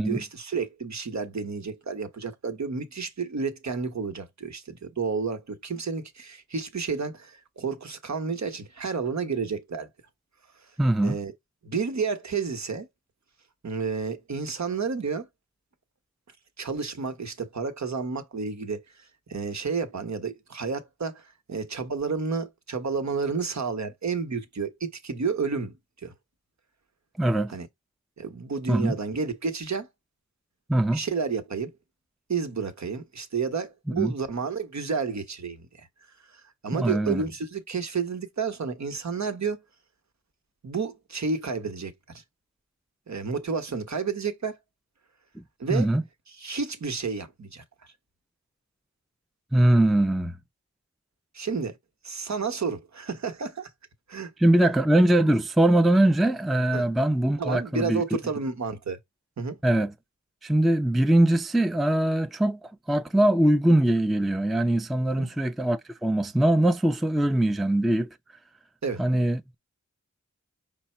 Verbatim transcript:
Diyor, Hı. işte, "Sürekli bir şeyler deneyecekler, yapacaklar." diyor. "Müthiş bir üretkenlik olacak." diyor, işte, diyor. "Doğal olarak." diyor. "Kimsenin hiçbir şeyden korkusu kalmayacağı için her alana girecekler." diyor. Hı hı. Eee, bir diğer tez ise, eee, insanları diyor çalışmak, işte, para kazanmakla ilgili, eee, şey yapan ya da hayatta, eee, çabalarını çabalamalarını sağlayan en büyük diyor itki diyor ölüm diyor. Evet. Hani, eee, bu Hı hı. dünyadan gelip geçeceğim, Hı bir hı. şeyler yapayım, iz bırakayım, işte, ya da Hı hı. bu zamanı güzel geçireyim diye. Ama diyor Aynen öyle. ölümsüzlük keşfedildikten sonra insanlar diyor bu şeyi kaybedecekler, eee, motivasyonu kaybedecekler Hı ve hı. hiçbir şey yapmayacaklar. Hımm. Şimdi sana sorum. Şimdi bir dakika, önce dur, sormadan önce, Hıh. eee, ben bununla Tamam, alakalı biraz bir yorum oturtalım mantığı. Hı hı. Evet. Şimdi birincisi eee, çok akla uygun ge geliyor. Yani insanların Hı. sürekli aktif olması. Na nasıl olsa ölmeyeceğim deyip, Evet. hani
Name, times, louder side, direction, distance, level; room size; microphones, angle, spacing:
voice 1, 0.0-9.9 11.0-11.3 11.6-12.9 13.6-15.3 16.6-18.8 19.3-21.2 21.5-25.7 26.0-26.1 27.5-27.7 28.2-29.9 30.9-31.7 32.3-35.9 36.6-39.6 40.6-41.9 43.1-44.6 45.6-45.9 46.4-47.6 51.3-51.7 52.0-53.7 54.1-54.3 56.7-56.9 57.4-59.0 59.4-59.6 65.2-65.3 68.8-69.0, right 5 dB, 65° right, 1.0 m, -30 dB
voice 2, 10.8-11.1 27.2-27.5 28.7-28.9 30.7-31.0 34.0-34.1 36.7-37.2 45.4-45.5 45.7-46.0 49.5-50.3 54.4-58.0 59.6-59.9 60.4-62.6 62.9-68.1 69.0-69.6, right 1 dB, ahead, 0.4 m, -22 dB
5.3 x 2.0 x 4.2 m
wide cardioid pair, 65°, 30 cm